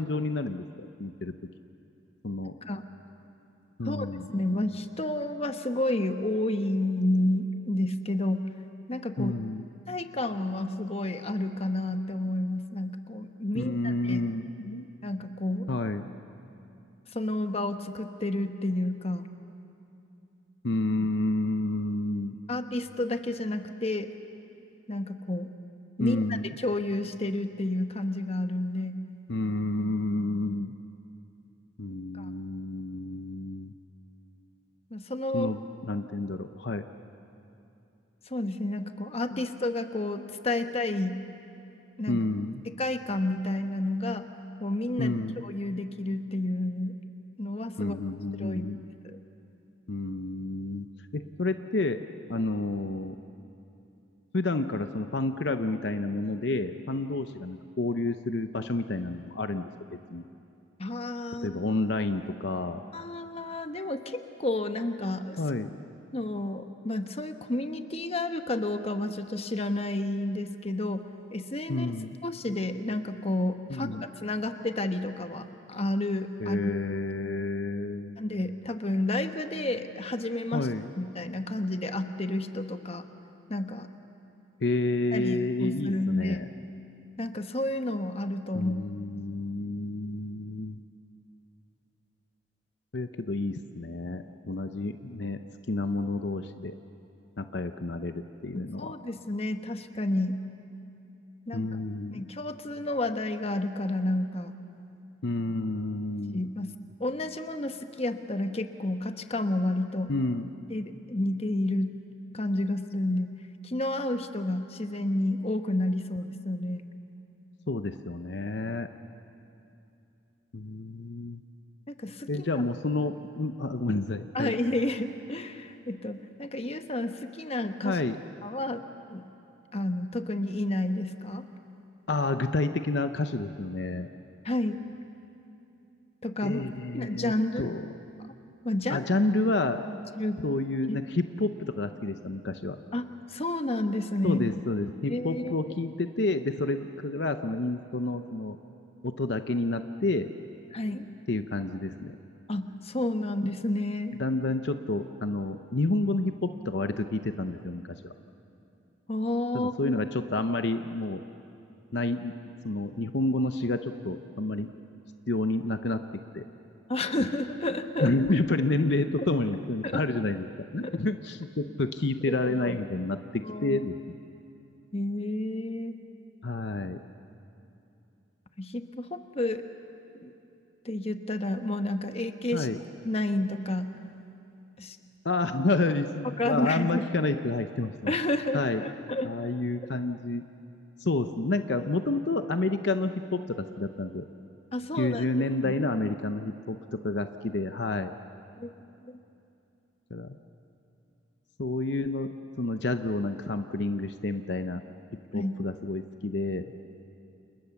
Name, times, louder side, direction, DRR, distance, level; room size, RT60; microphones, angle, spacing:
voice 1, 0.0-1.3 2.2-2.5 3.8-4.3 9.2-9.6 13.5-14.9 15.7-16.1 20.6-22.3 26.0-26.6 29.3-30.7 31.8-33.7 35.3-36.9 39.3-39.4 42.1-42.6 45.0-45.5 47.8-48.8 49.9-50.9 51.1-52.0 52.3-53.2 54.3-59.7 60.1-60.2 61.4-62.8 65.4-65.8 71.7-72.2 73.7-74.1 76.4-78.2 80.5-80.9 84.6-86.4 88.5-90.8 92.9-95.4 95.7-96.8 97.4-98.9 101.5-102.2 105.2-106.4 110.1-110.6 117.7-118.9 120.5-121.4 122.3-124.6 127.8-128.2 132.1-134.1 136.4-137.8 138.9-139.8 140.4-142.8 144.2-148.6 149.0-150.3 151.3-152.2 154.2-158.1 159.5-161.2 161.9-164.7 165.3-166.0 166.3-166.4 168.0-170.5 170.7-174.2 176.4-177.0 182.5-182.8 185.2-188.1 188.5-188.8 189.2-190.5 191.0-194.3 195.0-198.1 200.1-200.4 201.6-202.3 202.6-204.8 205.3-206.6, left 2 dB, 60° left, 9 dB, 0.8 m, -29 dB
voice 2, 4.3-8.5 8.9-9.3 9.9-14.2 15.0-15.7 17.1-19.3 22.5-24.1 24.9-25.5 26.0-26.2 26.6-29.0 32.1-32.3 34.9-35.5 38.3-41.2 42.0-42.2 42.6-44.3 44.6-45.1 45.4-47.0 47.4-48.0 48.3-48.6 60.8-61.5 62.9-65.4 66.1-71.9 72.2-73.9 74.2-76.6 78.2-80.7 81.0-83.0 83.5-83.9 85.1-86.4 87.2-88.8 98.8-100.4 101.5-101.8 102.1-104.6 106.3-110.1 110.7-111.9 112.3-113.3 113.6-116.9 121.9-122.6 124.3-128.0 128.4-128.8 129.1-129.3 129.7-131.5 134.4-134.9 136.2-137.8 138.6-139.1 140.1-140.6 140.9-141.0 142.9-144.4 145.0-145.7 150.7-151.1 152.5-154.2 159.1-159.9 166.9-168.1 169.8-170.0 170.8-170.9 172.4-172.8 173.4-173.8 174.9-176.0 178.6-179.6 180.2-180.3 180.8-182.7 183.0-183.9 184.8-185.0 186.4-187.0 188.1-189.3 194.7-195.2 195.6-195.7 198.6-198.7 199.1-199.2 205.3-205.6, left 1 dB, 30° left, 8 dB, 1.1 m, -30 dB
29.5 x 28.0 x 7.1 m, 2.7 s
head